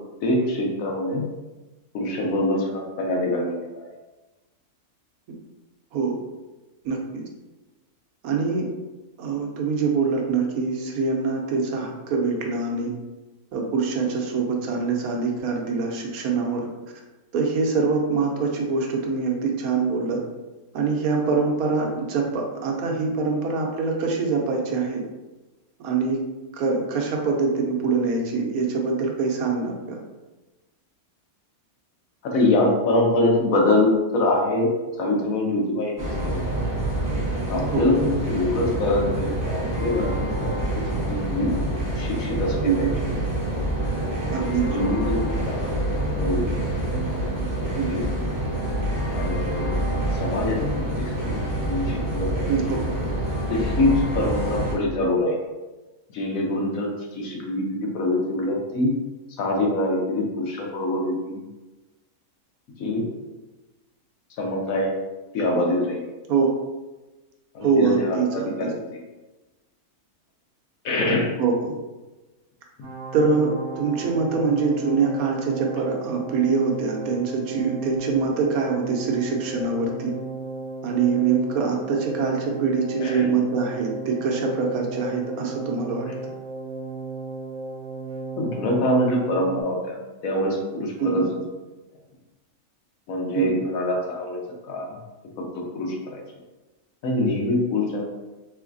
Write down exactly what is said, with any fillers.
प्रत्येक क्षेत्रामध्ये पुरुषांबरोबर समानता ह्या दिला गेलेला आहे. हो, नक्कीच. आणि अ, तुम्ही जे बोललात ना, की स्त्रियांना त्याचा हक्क भेटला आणि अ, पुरुषांच्या सोबत चालण्याचा अधिकार दिला शिक्षणामुळं. तर हे सर्वात महत्त्वाची गोष्ट तुम्ही अगदी छान बोललात. आणि ह्या परंपरा जप आता ही परंपरा आपल्याला कशी जपायची आहे? आणि क कशा पद्धतीने पुढे न्यायची याच्याबद्दल काही सांगणार का? आता या परंपरेत बदल तर आहे. सावित्रीबाई आणि ज्योतिबाईंनी केला. पण हो, आपल्याला फक्त एवढंच करायचं आहे, की आपल्या घरातले सगळे मुली शिक्षित असले पाहिजे. अगदी बरोबर. जेवढे तुम्ही कामात करू शकता, ते केलं पाहिजे. आणि समाजात प्रत्येक स्त्रीने चांगली शिकलं पाहिजे. हो, तर हीच परंपरा पुढे चालू राहील. जेणेकरून जर स्त्री शिकली, तिची प्रगती होईल आणि ती साहजिक राहील, की ती पुरुषांबरोबर देखील जी समानता आहे, ती अबाधित राहील हो, आणि हो. तिला ते अगदीच, अधिकार अगदीच. देतील. हो, हो. तर अ, तुमची मतं म्हणजे जुन्या काळच्या ज्या पर अ, पिढी होत्या त्यांच्याची त्यांची मतं काय होती स्त्री शिक्षणावरती? आणि नेमकं आत्ताच्या कालच्या पिढीचे जे मतं आहेत, ते कशा प्रकारचे आहेत असं तुम्हाला वाटतं? पण जुन्या काळामध्ये ज्या परंपरा होत्या, त्यावेळेस पुरुष हं, हं. प्रधानच होते. हं, म्हणजे हं. घराला चालवण्याचं काम हे फक्त पुरुष करायचे आणि नेहमी पुरुषांना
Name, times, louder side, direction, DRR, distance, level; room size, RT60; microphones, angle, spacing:
voice 1, 0.2-1.2 1.9-3.9 32.2-34.7 35.0-36.6 37.5-41.5 42.0-42.9 44.7-46.6 46.9-48.3 49.1-49.8 50.1-51.3 51.7-52.6 53.5-55.4 56.1-58.9 59.4-61.4 62.8-63.1 64.4-64.9 65.3-66.0 67.5-68.8 70.8-71.3 83.0-83.3 86.1-86.2 88.4-90.0 90.2-91.4 93.1-94.9 95.4-96.2 97.0-98.0, left 1 dB, 70° left, 0 dB, 1.1 m, -25 dB
voice 2, 6.8-7.2 8.2-8.7 9.2-12.9 13.5-16.7 17.3-20.2 20.7-25.0 25.8-26.2 26.5-30.0 37.7-38.0 42.6-43.0 44.3-45.0 47.8-48.1 52.5-52.8 66.3-66.5 67.6-68.7 71.4-71.7 73.1-80.1 80.8-86.0 91.0-91.3 93.3-93.5, right 4 dB, 80° right, 0 dB, 1.1 m, -24 dB
sound 1, 36.0-54.7, right 1 dB, 20° right, 0.6 m, -26 dB
sound 2, 72.8-89.6, right 3 dB, 45° right, 1.0 m, -35 dB
3.4 x 3.1 x 2.5 m, 1.1 s
omnidirectional pair, 1.6 m